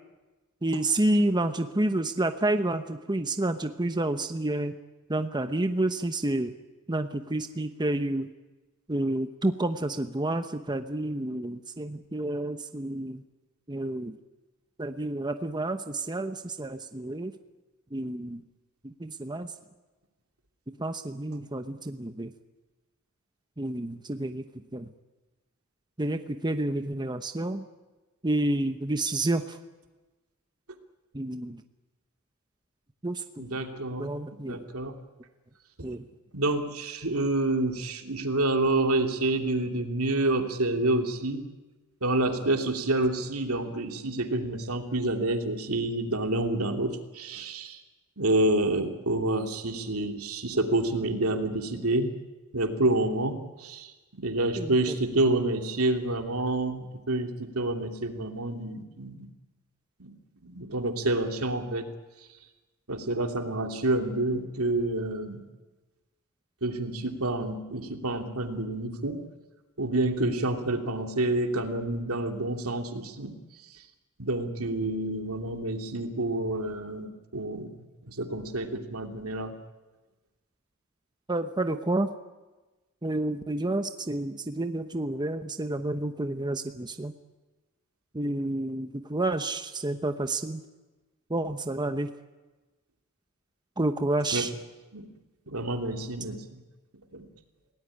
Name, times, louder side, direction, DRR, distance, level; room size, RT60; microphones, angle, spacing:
voice 1, 0.6-4.7 5.1-6.5 6.9-8.3 8.9-13.2 13.7-14.2 14.8-17.3 17.9-18.4 18.8-19.5 20.8-22.3 23.6-24.4 24.7-24.9 26.0-27.6 28.2-29.6 31.1-31.6 33.0-33.4 34.0-34.7 35.8-36.0 54.6-54.9 81.3-82.1 83.0-87.1 88.1-90.6 91.3-92.1 93.8-94.5, right 1 dB, 20° right, 8 dB, 0.9 m, -29 dB
voice 2, 33.4-34.1 34.5-35.0 35.8-35.9 36.3-41.4 42.0-47.8 48.2-52.1 52.5-53.9 54.2-59.3 60.0-60.1 60.4-61.8 62.9-65.4 66.6-69.2 69.8-73.4 74.2-77.7 78.1-79.5 94.3-94.5 94.9-95.1 95.5-96.4 97.1-97.3, right 2 dB, 75° right, 5 dB, 2.8 m, -28 dB
29.0 x 18.0 x 10.0 m, 1.2 s
head